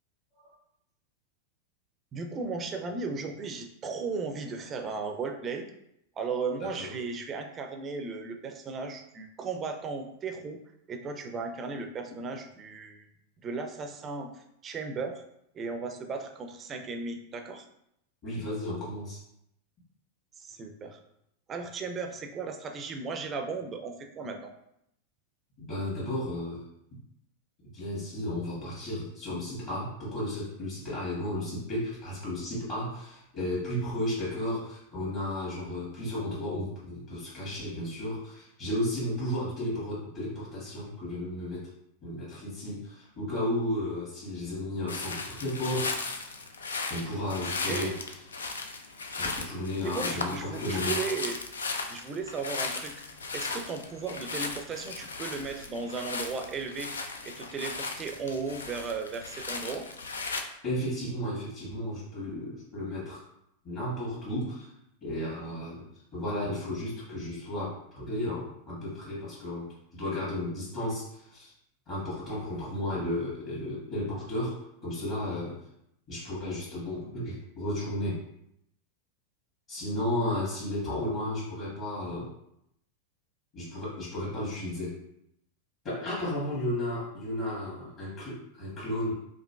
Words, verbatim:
Du coup, mon cher ami, aujourd'hui, j'ai trop envie de faire un roleplay. Alors, euh, moi, je D'accord. vais, je vais incarner le, le personnage du combattant Tejo et toi, tu vas incarner le personnage du, de l'assassin Chamber et on va se battre contre cinq ennemis. D'accord? Oui, vas-y, on commence. Super. Alors, Chamber, c'est quoi la stratégie? Moi, j'ai la bombe. On fait quoi maintenant? Bah, d'abord, euh, viens ici, on va partir sur le site A. Pourquoi le, site le site A et non le site B? Parce que le site A est plus proche, d'accord? On a genre euh, plusieurs endroits où on peut se cacher, bien sûr. J'ai aussi mon pouvoir de télépor- téléportation que je vais me mettre, me mettre ici. Au cas où, euh, si les ennemis euh, sont très forts, on pourra Ok. juste euh, retourner Dis-moi, à je, je n'importe vou- quel je moment. voulais, je voulais savoir un truc. Est-ce que ton pouvoir de téléportation, tu peux le mettre dans un endroit élevé et te téléporter en haut vers, euh, vers cet endroit? Effectivement, effectivement, je peux, je peux le mettre n'importe où. Et euh, voilà, il faut juste que je sois prêt, hein, à peu près, parce que je dois garder une distance importante entre moi et le, et le téléporteur. Comme cela, euh, je pourrais justement retourner. Sinon, euh, s'il est trop loin, je pourrais pas, euh, je pourrais, je pourrais pas l'utiliser. Enfin, apparemment, il y en a, il y en a un, cl- un clone.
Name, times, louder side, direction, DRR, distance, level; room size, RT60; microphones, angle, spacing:
voice 1, 2.1-5.7 6.2-10.6 10.9-13.1 13.4-15.2 15.5-17.7 20.4-21.0 21.5-24.5 47.7-47.9 49.8-51.4 51.9-52.9 53.3-56.9 57.3-59.9, right 4 dB, 25° right, 5 dB, 0.5 m, -36 dB
voice 2, 6.6-6.9 18.2-19.2 25.6-26.6 27.7-41.7 42.0-46.2 46.9-47.9 49.2-51.0 60.6-63.2 63.6-64.7 65.0-71.5 71.9-75.6 76.1-78.2 79.7-82.3 83.5-85.0 85.8-89.1, left 1 dB, 40° left, -7 dB, 1.5 m, -33 dB
sound 1, 44.9-60.4, left 4 dB, 70° left, 0.3 m, -36 dB
5.0 x 2.5 x 2.2 m, 0.77 s
figure-of-eight pair, 90°, 0 cm